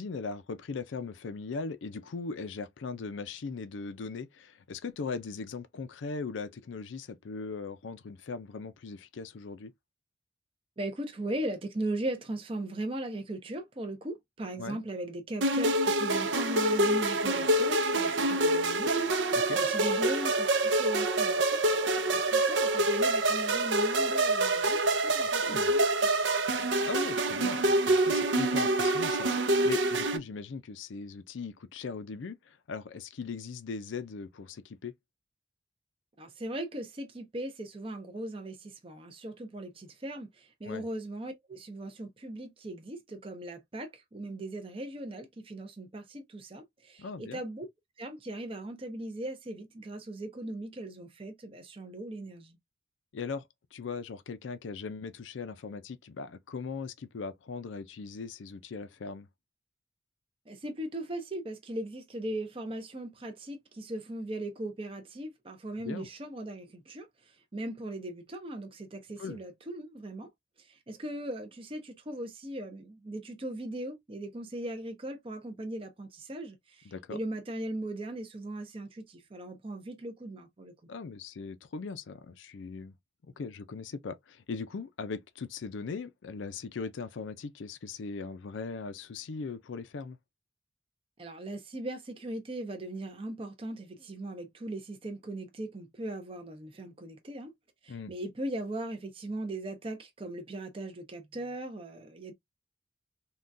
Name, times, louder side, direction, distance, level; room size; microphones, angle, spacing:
voice 1, 0.0-9.7 14.6-14.8 19.4-19.6 25.4-25.7 26.8-34.9 40.6-40.9 47.0-47.4 53.1-53.4 53.7-59.3 65.8-66.1 69.2-69.4 76.8-77.2 80.9-82.9 83.2-90.2 97.9-98.1, left 4 dB, 85° left, 0.5 m, -39 dB
voice 2, 10.8-25.8 36.2-47.7 48.0-52.6 60.5-67.1 67.5-70.3 70.6-80.7 91.2-97.5 97.8-102.3, right 1 dB, 30° right, 0.6 m, -39 dB
sound 1, 15.4-30.2, right 2 dB, 75° right, 0.6 m, -26 dB
3.6 x 2.3 x 2.5 m
head